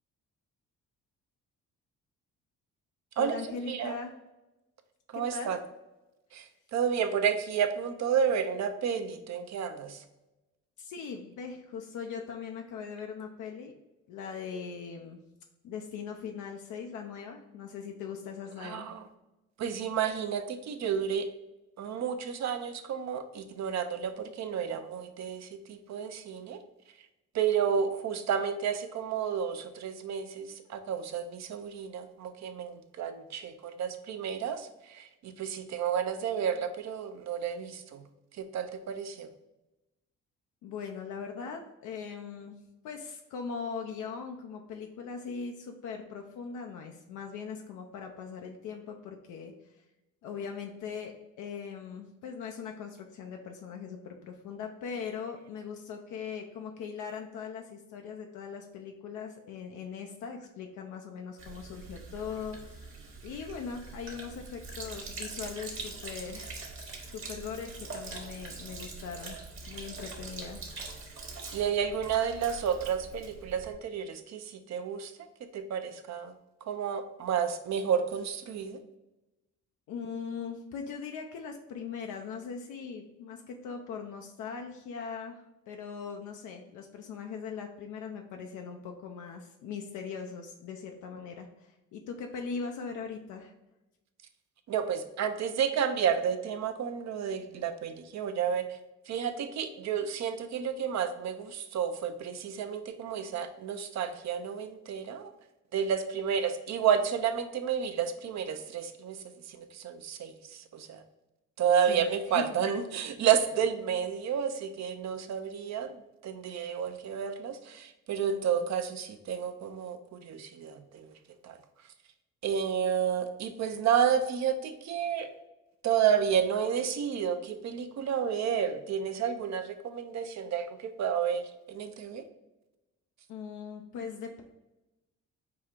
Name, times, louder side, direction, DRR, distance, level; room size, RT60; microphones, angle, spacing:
voice 1, 3.2-4.1 5.1-5.5 10.8-13.7 14.1-15.2 15.6-18.9 40.6-42.6 42.8-49.5 50.2-62.8 63.2-66.5 67.1-69.4 69.7-70.6 79.9-93.5 111.9-112.1 112.3-112.6 133.3-134.4, left 6 dB, 85° left, 3 dB, 0.6 m, -40 dB
voice 2, 5.1-5.6 6.3-10.0 18.6-19.0 19.6-21.3 21.8-26.6 27.3-38.0 38.4-39.3 71.5-75.1 75.5-76.3 76.7-78.8 94.7-98.8 99.1-105.3 105.7-109.2 109.4-111.0 111.6-121.2 121.4-121.6 122.4-125.3 125.8-132.2, right 8 dB, 65° right, 8 dB, 0.6 m, -31 dB
Sink (filling or washing), 61.4-73.7, right 3 dB, 45° right, 1.2 m, -43 dB
4.8 x 2.4 x 4.3 m, 0.99 s
cardioid pair, 90°, 30 cm